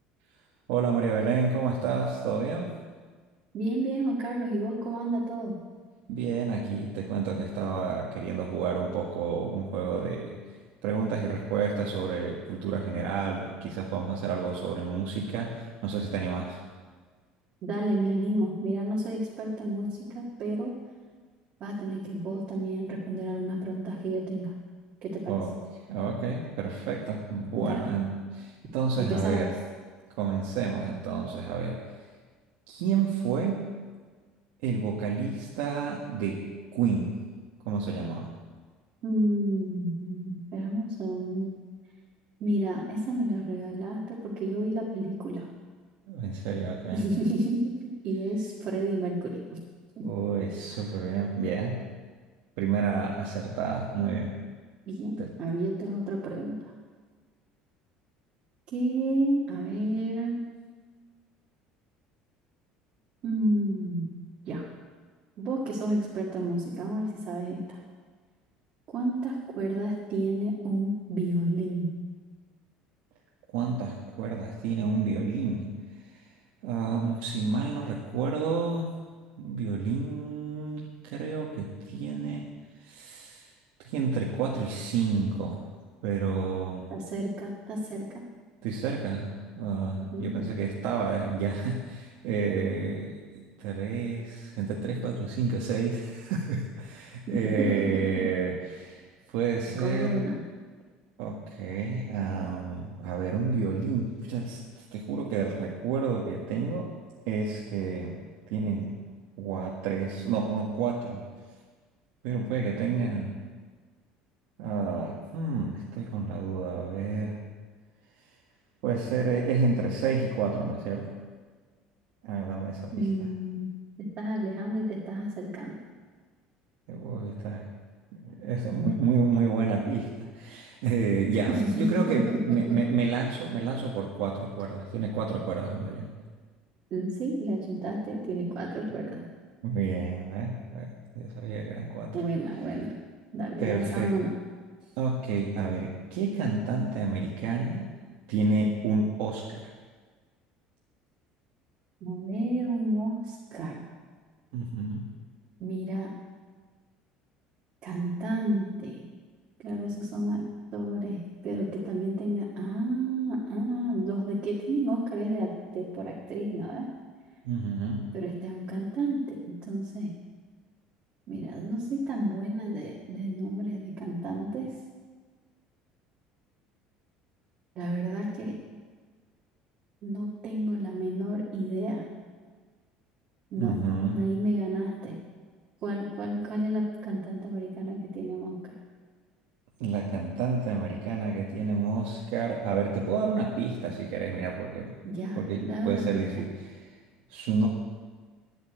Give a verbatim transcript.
Hola María Belén, ¿cómo estás? ¿Todo bien? Bien, bien, Juan Carlos. ¿Y vos cómo anda todo? Bien, aquí te cuento que estaba queriendo jugar un poco un juego de preguntas y respuestas sobre cultura general. Quizás podamos hacer algo sobre música. No sé si te animas. Dale, me animo. Mira, no soy experta en música, pero vas a tener que vos también responder algunas preguntas que yo tenga. ¿Qué te parece? Oh, ok, perfecto. Dale, Bueno, entonces, a ver, empezamos. comencemos entonces. A ver, ¿quién fue el vocalista de Queen? ¿Cómo se llamaba? Mm, veamos a ver. Mira, esa me la regalaste porque yo vi la película. En serio, ok. Y es Freddie Mercury. Uy, súper bien. Bien. Primera acertada. Muy bien. Bien, Te- a ver, yo tengo otra pregunta. ¿Qué? A ver. mm, ya. Vos que sos experta en música, vamos a ver si sabes esta. ¿Cuántas cuerdas tiene un violín? ¿Cuántas cuerdas tiene un violín? Ah, si mal no recuerdo, un violín creo que tiene, estoy entre cuatro y cinco, Está pero cerca, está cerca. estoy cerca. Ah, yo pensé que estaba ya. Eh, tres, entre tres, cuatro, cinco, seis. Eh, puede Escoge una. ser. Ok, am, a ver, un violín. Pucha, s- te juro que el recuerdo que tengo es que tienen cua- tres, no, no, cuatro, pero puede que tengan. Ah, hmm, estoy con la duda, a ver. Puede ser, eh, es entre seis y cuatro, ¿no es cierto? Ah, dame esa pista. Mm, te estás alejando y te estás acercando. Uy, está- es muy, muy, muy buena pista. Eh, ya, yo creo que me, me, me lanzo, me lanzo por cuatro cuerdas. Tiene cuatro cuerdas el violín. Sí, la chuntaste, tiene cuatro cuerdas. Bien, ¿eh? Eh, Yo sabía que eran cuatro. Buena, buena. Dale, lanzame Perfecto. una. Ok, a ver, ¿qué cantante americana tiene un Oscar? A ver, un Oscar. Ujú. Mira, cantante. Claro, esos son actores, pero que también tenga. Ah, ah, los de que tienen Oscar es de, act- de por actriz, ¿no? Ujú. Pero este es un cantante. Entonces, mira, no soy tan buena de, de nombres de cantantes. La verdad que no tengo la menor idea. No, Ujú. ahí me ganaste. ¿Cuál, cuál, cuál es la cantante americana que tiene un Oscar? La cantante americana que tiene un Oscar. A ver, te puedo dar una pista si querés, mira, porque, Ya, porque dame puede una ser pista. difícil. Su, no-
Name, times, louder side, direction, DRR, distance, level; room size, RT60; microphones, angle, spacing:
voice 1, 0.7-2.8 6.1-10.4 10.8-16.6 25.3-25.5 25.9-29.5 30.2-31.8 32.7-33.7 34.6-36.4 36.7-37.1 37.6-38.3 46.1-47.0 50.0-51.9 52.6-54.4 55.2-55.3 73.5-75.7 76.6-78.9 79.4-82.5 82.8-83.5 83.8-85.7 86.0-86.9 88.6-99.0 99.3-100.3 101.2-106.9 107.2-108.2 108.5-108.9 109.4-111.2 112.2-113.4 114.6-117.4 118.8-121.2 122.2-123.1 126.9-127.6 128.1-136.1 139.6-142.2 143.6-144.1 145.0-147.9 148.3-149.7 154.5-155.1 167.4-168.1 183.6-184.2 189.8-194.9 195.3-196.9 197.3-197.7, right 5 dB, 80° right, -2 dB, 1.6 m, -30 dB
voice 2, 3.5-5.6 17.6-20.7 21.6-24.5 25.0-25.4 27.6-27.9 29.0-29.5 39.0-41.6 42.4-45.5 46.9-49.4 50.0-50.1 50.7-50.8 54.9-56.6 58.7-60.4 63.2-64.1 64.5-64.6 65.4-67.8 68.9-71.9 86.9-88.1 90.0-90.3 97.3-97.8 99.8-100.4 122.9-123.7 124.0-125.8 131.5-132.8 136.9-139.2 142.1-143.0 143.3-144.3 152.0-153.8 155.6-156.1 157.8-159.0 159.6-166.9 168.1-170.1 171.3-174.7 177.8-178.6 180.0-182.1 183.5-183.8 184.1-185.2 185.8-188.6 195.0-196.5, right 1 dB, 40° right, -4 dB, 1.8 m, -31 dB
10.0 x 8.2 x 9.2 m, 1.5 s
cardioid pair, 170°, 3 cm